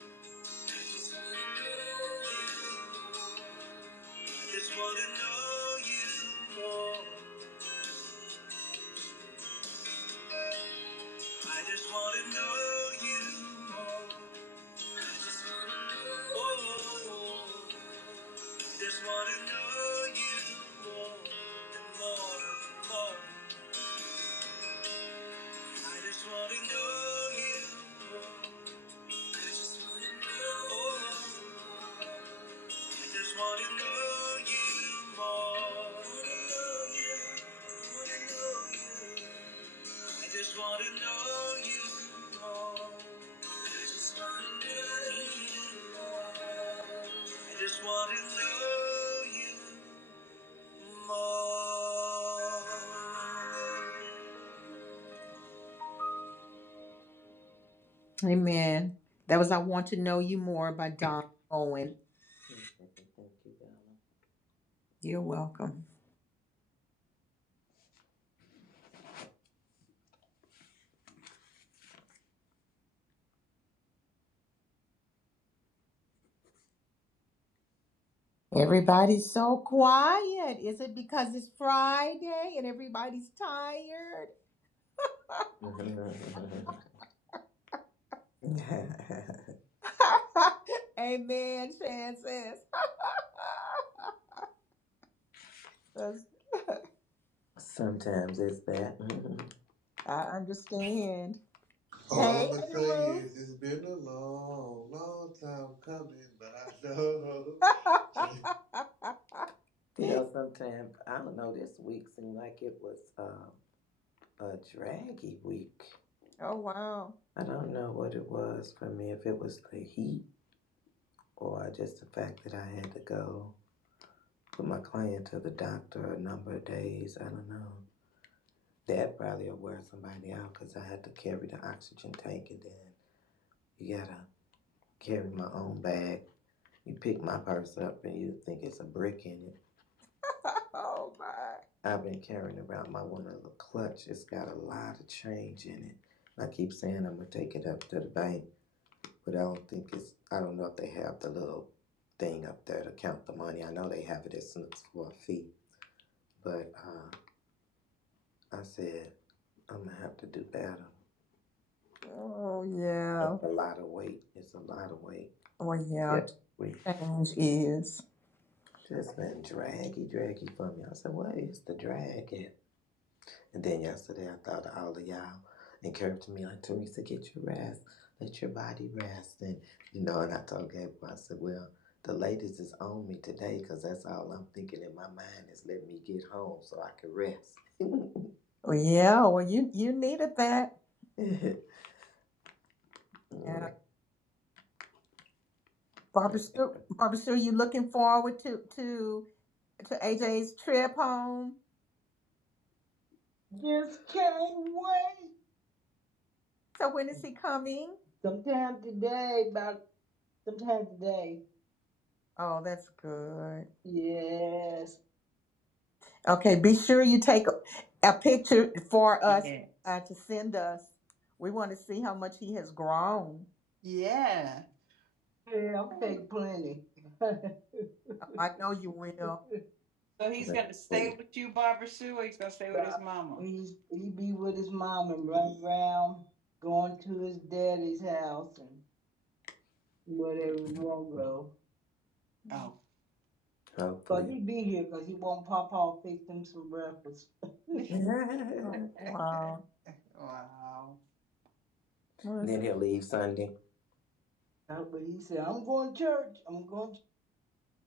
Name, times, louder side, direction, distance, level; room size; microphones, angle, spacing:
voice 1, 0.0-57.7 58.0-58.9 59.3-61.2 61.5-61.9 62.3-62.7 65.0-65.8 78.5-84.3 85.0-85.7 89.8-94.5 95.9-96.8 100.1-101.4 102.2-103.2 107.6-109.5 110.0-110.2 116.4-117.1 140.2-141.6 162.0-163.4 165.6-166.2 166.9-168.0 168.8-168.9 188.6-190.7 193.4-193.7 196.1-196.7 197.0-199.2 199.8-201.5 206.8-208.0 212.4-213.7 216.0-219.4 219.8-220.8 221.4-223.5 228.4-229.4 242.4-242.7 248.6-248.7 249.0-249.6 252.2-252.5, left 2 dB, 15° left, 0.4 m, -33 dB
voice 2, 63.2-63.9 68.5-69.3 70.5-70.7 71.2-72.0 85.6-86.8 88.4-89.5 95.3-95.8 97.6-99.5 100.0-100.1 110.0-113.5 114.4-116.0 117.4-120.2 121.4-123.5 124.0-124.1 124.5-127.8 128.9-132.9 133.8-134.3 135.0-136.2 136.9-139.5 141.8-145.9 146.4-148.4 149.3-151.6 152.2-155.4 156.4-157.2 158.5-159.1 159.7-160.9 163.2-165.3 166.1-166.2 166.6-167.1 168.8-172.5 173.2-181.7 182.0-187.4 187.8-188.3 191.2-192.1 193.3-193.7 204.1-204.2 230.5-230.6 230.9-231.1 243.7-244.3 247.9-248.9 252.2-253.5, left 7 dB, 60° left, 0.7 m, -38 dB
voice 3, 101.9-107.6, right 3 dB, 85° right, 1.5 m, -37 dB
voice 4, 203.5-205.3 208.2-209.8 210.5-211.4 213.8-214.9 225.5-226.8 227.2-228.4 229.5-229.6 232.7-233.0 233.4-236.2 236.6-238.8 240.1-241.5 244.1-247.1 247.7-247.8 254.7-257.0, right 2 dB, 20° right, 0.8 m, -34 dB
voice 5, 223.8-224.7 225.9-226.2 230.2-233.4 242.5-242.7 247.7-247.9 249.0-249.2 249.4-249.5 249.9-251.0, right 9 dB, 70° right, 0.5 m, -35 dB
4.1 x 3.3 x 2.3 m
cardioid pair, 110°, 17 cm